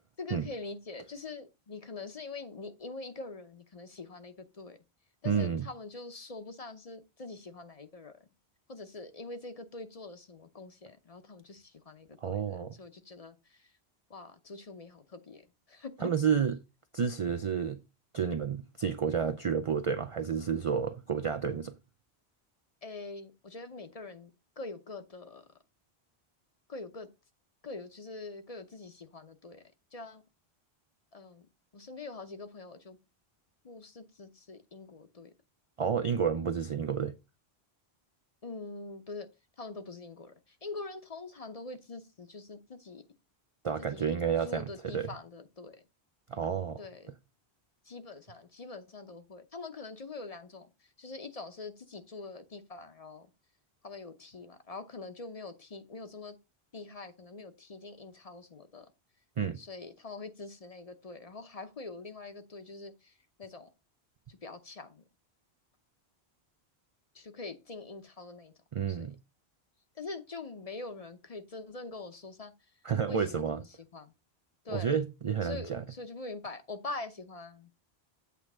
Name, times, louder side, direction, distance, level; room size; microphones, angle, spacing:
voice 1, 0.2-4.8 5.2-8.1 8.7-13.6 14.1-15.4 15.7-16.1 22.8-24.3 24.6-25.4 26.7-27.1 27.6-29.6 29.9-30.2 31.1-31.5 31.7-33.0 33.6-35.3 38.4-39.3 39.6-40.3 40.6-43.0 43.8-44.1 44.4-45.8 46.8-47.1 47.9-50.7 51.0-53.3 53.8-56.4 56.7-58.9 59.6-63.1 63.4-63.7 64.3-65.0 67.1-68.5 68.9-69.1 70.0-72.5 73.1-73.7 73.9-74.1 74.6-74.9 75.4-77.7, left 3 dB, 40° left, 0.8 m, -44 dB
voice 2, 5.2-5.7 12.2-12.7 16.0-16.6 16.9-17.8 18.1-21.7 35.8-37.1 43.6-45.2 46.3-46.8 59.4-59.6 68.7-69.1 72.8-73.6 74.7-75.8, right 7 dB, 55° right, 0.4 m, -30 dB
8.4 x 3.2 x 6.0 m
omnidirectional pair, 1.1 m